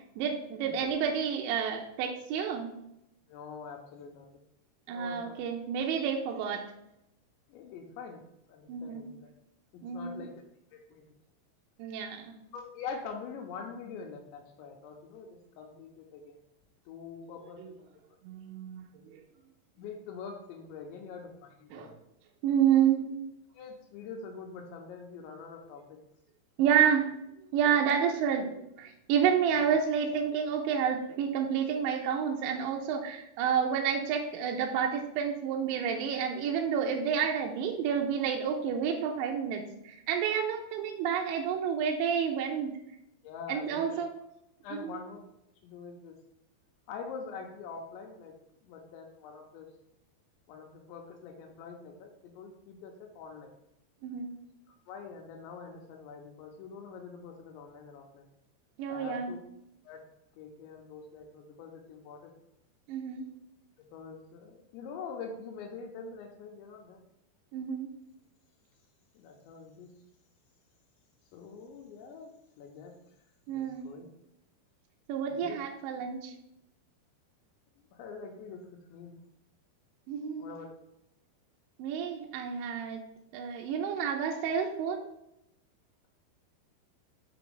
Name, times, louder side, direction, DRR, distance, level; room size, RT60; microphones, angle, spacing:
voice 1, 0.2-2.7 4.9-6.7 8.7-9.1 9.8-10.2 11.8-12.3 18.2-19.2 21.7-21.9 22.4-23.1 26.6-27.1 27.4-42.7 43.5-44.1 44.7-45.0 54.0-54.3 58.8-59.3 62.9-63.2 67.5-67.9 73.5-73.9 75.1-76.3 80.1-80.5 81.8-83.0 83.3-85.0, right 8 dB, 80° right, 2 dB, 2.8 m, -29 dB
voice 2, 3.3-4.4 4.9-5.4 7.5-8.2 8.5-9.3 9.7-10.3 10.7-11.0 12.5-16.4 16.9-17.8 19.8-21.9 23.6-26.0 26.6-26.7 43.2-44.0 44.6-45.2 45.6-46.1 46.9-48.3 48.6-49.7 50.5-53.5 54.9-58.3 58.9-59.4 59.8-60.0 60.4-62.3 63.8-67.0 69.1-70.0 71.3-72.3 72.6-73.0 73.5-74.1 75.3-75.6 77.9-79.1 80.4-80.7, left 5 dB, 80° left, 2 dB, 2.9 m, -44 dB
6.3 x 6.0 x 3.3 m, 0.83 s
omnidirectional pair, 5.5 m